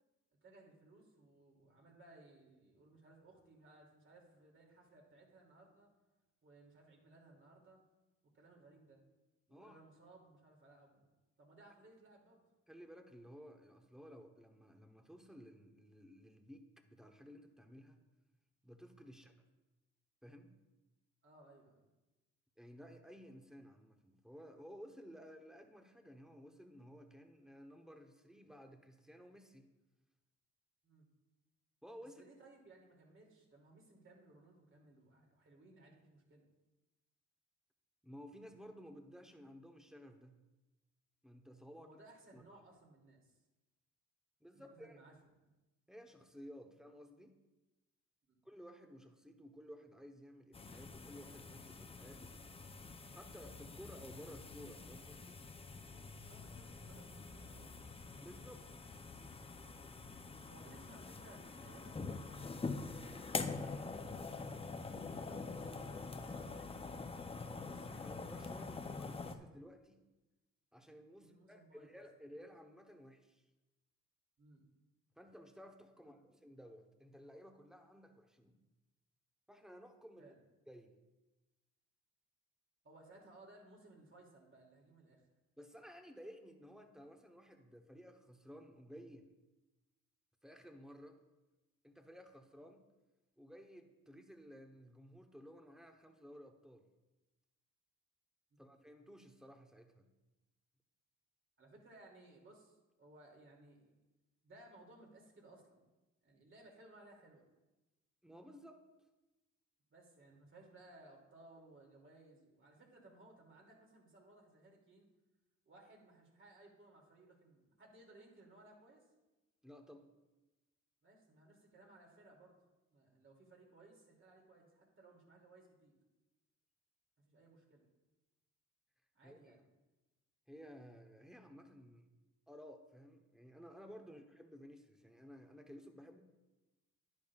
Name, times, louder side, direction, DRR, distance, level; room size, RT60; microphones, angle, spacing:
voice 1, 0.4-5.9 6.4-7.8 8.3-9.0 9.5-11.1 11.4-12.4 21.2-21.9 30.8-31.1 32.2-36.4 41.8-43.4 44.5-45.1 48.3-48.4 56.1-57.9 60.5-64.3 64.9-67.1 71.1-72.0 74.4-74.6 76.1-76.2 80.2-80.4 82.8-85.2 98.5-98.7 101.6-103.9 104.4-105.8 106.2-107.5 109.9-115.1 115.7-119.0 121.0-122.6 122.9-126.0 127.3-127.9 129.1-129.6, right 2 dB, 40° right, -1 dB, 2.6 m, -61 dB
voice 2, 9.5-9.8 12.7-18.0 18.6-19.3 20.2-20.5 22.6-29.7 31.8-32.3 38.0-40.3 41.2-41.9 42.3-42.6 44.4-45.0 45.9-47.3 48.4-52.3 53.1-55.4 58.2-58.7 67.6-70.0 70.7-73.4 75.2-78.6 79.5-80.3 80.7-81.0 85.6-89.3 90.4-91.2 91.8-92.8 93.4-96.9 98.6-100.1 108.2-108.9 119.6-120.1 129.2-129.6 130.5-132.1 132.5-136.2, equal, ahead, 5 dB, 1.0 m, -55 dB
sound 1, 50.5-69.3, left 4 dB, 20° left, 0.6 m, -46 dB
10.5 x 10.5 x 2.4 m, 1.1 s
cardioid pair, 90°, 30 cm